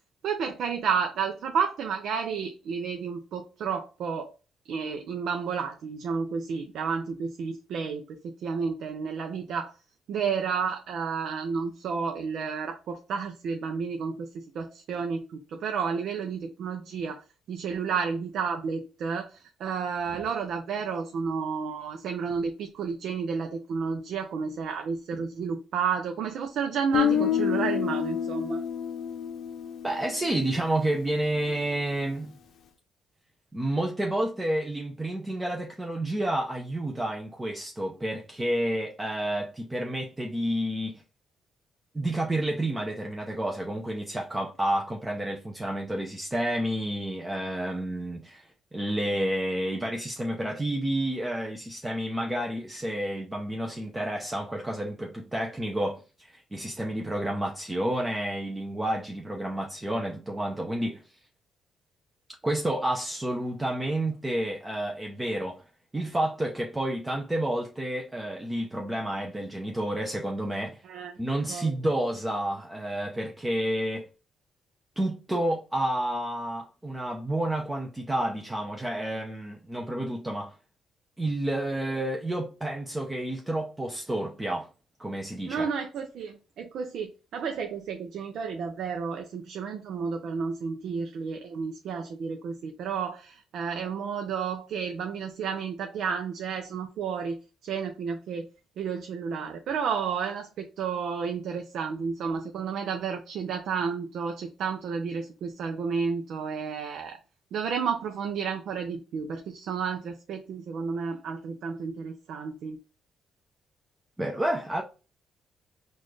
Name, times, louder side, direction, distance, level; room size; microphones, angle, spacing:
voice 1, 0.2-4.3 4.7-9.7 10.1-17.2 17.5-28.6 70.8-71.1 71.5-71.7 85.5-97.4 97.6-98.5 98.8-107.2 107.5-112.8, right 6 dB, 70° right, 0.6 m, -31 dB
Guitar, 26.9-30.9, left 9 dB, 75° left, 0.6 m, -28 dB
voice 2, 29.8-32.4 33.5-41.0 41.9-48.4 48.7-61.0 62.4-65.6 65.9-70.8 71.2-74.1 75.0-80.5 81.2-84.7 85.0-85.7 114.2-114.8, right 1 dB, 15° right, 0.7 m, -30 dB
4.1 x 2.5 x 3.2 m
cardioid pair, 90°, 0 cm